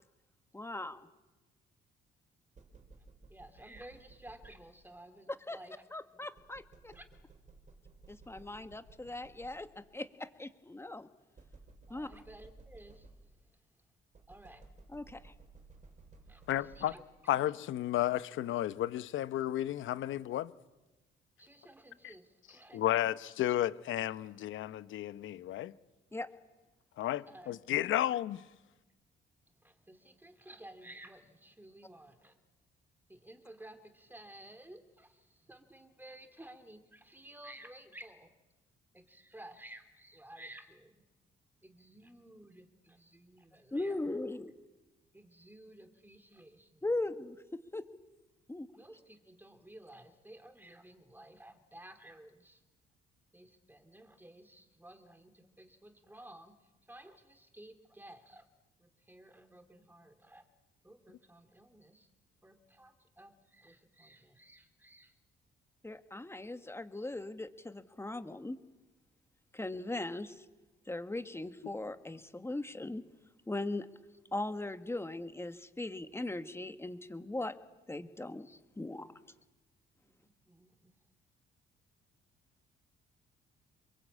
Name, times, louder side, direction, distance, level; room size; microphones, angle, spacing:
voice 1, 0.5-1.1 5.5-5.6 5.9-6.9 8.1-11.1 11.9-12.1 14.9-15.3 26.1-26.3 43.7-44.5 46.8-47.9 48.5-48.7 65.8-68.6 69.5-70.4 70.9-73.0 73.5-73.9 74.3-77.5 77.9-79.1, left 2 dB, 10° left, 1.6 m, -39 dB
sound 1, 2.5-5.0 6.4-9.9 11.4-13.6 14.1-17.2, right 3 dB, 40° right, 4.5 m, -58 dB
voice 2, 3.3-5.8 6.1-6.3 6.9-7.1 11.9-13.8 14.3-14.7 16.3-17.0 21.4-23.2 27.3-27.5 27.9-28.0 29.5-32.4 33.1-38.3 38.9-41.0 41.6-44.2 44.5-44.6 45.1-46.9 48.7-52.6 53.3-58.5 58.8-60.5 60.8-62.1 62.4-65.2 80.0-80.9, right 1 dB, 10° right, 2.6 m, -54 dB
voice 3, 16.5-16.9 17.3-20.5 22.7-25.7 27.0-28.4, left 13 dB, 80° left, 0.9 m, -32 dB
26.5 x 23.0 x 8.6 m
cardioid pair, 90°, 20 cm